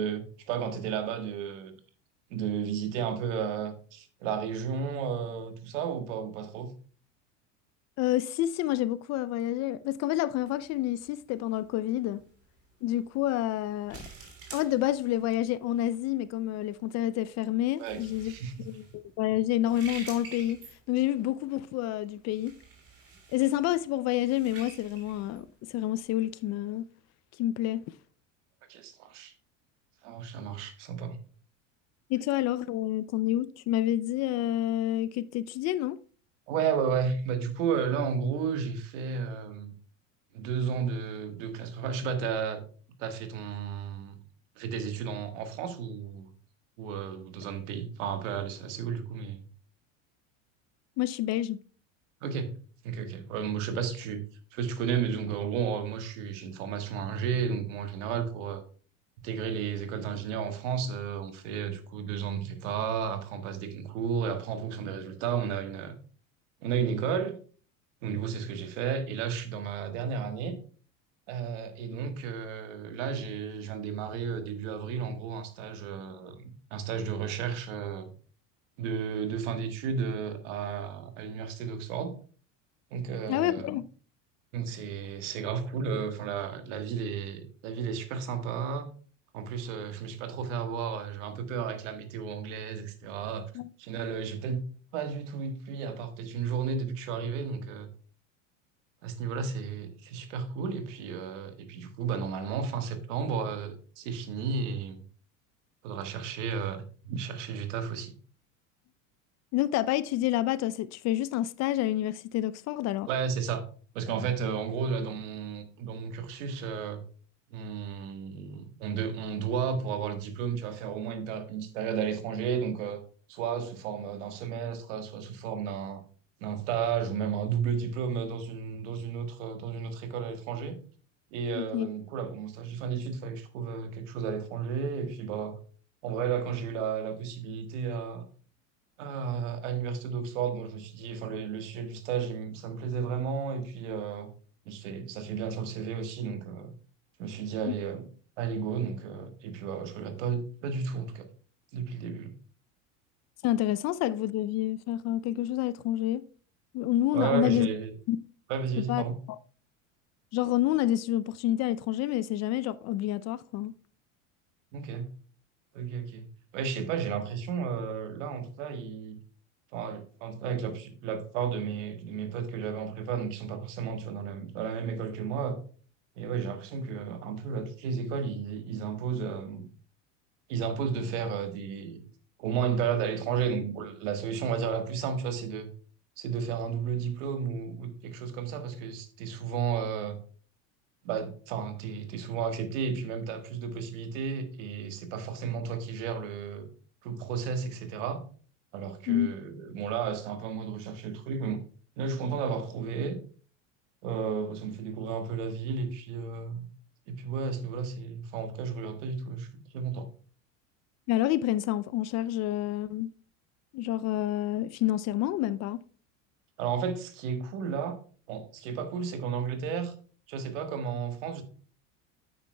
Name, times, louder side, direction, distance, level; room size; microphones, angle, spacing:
voice 1, 0.0-1.7 2.3-6.7 17.8-18.6 28.7-29.3 30.0-31.2 36.5-39.7 40.3-42.6 43.0-44.2 44.6-46.3 46.8-49.4 52.2-52.5 52.8-54.2 54.5-58.6 59.2-65.9 66.6-67.4 68.0-70.6 71.3-78.1 78.8-82.2 82.9-83.7 84.5-88.9 89.3-93.5 93.8-94.6 94.9-97.9 99.0-105.0 105.8-108.1 113.1-113.6 113.9-117.0 117.5-123.0 123.3-126.0 126.4-130.8 131.3-135.6 136.0-138.3 139.0-144.3 144.7-146.7 147.2-148.1 148.4-151.3 151.7-152.3 157.1-157.9 158.5-159.2 164.7-165.1 165.7-166.3 166.5-169.2 169.7-175.6 176.2-179.6 180.5-182.0 182.4-185.7 186.2-190.2 191.0-196.7 197.0-198.2 198.7-201.6 202.0-203.2 204.0-206.7 207.1-210.1 216.6-218.0 218.3-219.9 220.3-221.4, right 6 dB, 75° right, 1.5 m, -33 dB
voice 2, 8.0-12.2 12.8-14.0 14.5-18.3 18.7-20.6 20.9-22.6 23.3-26.8 27.4-27.9 32.1-36.0 51.0-51.6 83.3-83.8 93.5-93.7 109.5-113.1 131.6-131.9 147.7-147.8 153.4-156.2 156.7-157.7 158.1-158.2 158.9-159.0 160.3-163.7 199.1-199.3 211.1-213.1 213.7-215.8, left 14 dB, 45° left, 0.5 m, -28 dB
Blinds Opening & Closing - Shuffles & Squeaks, 10.3-26.5, right 4 dB, 35° right, 2.9 m, -50 dB
9.2 x 8.7 x 2.2 m
supercardioid pair, 105°, 38 cm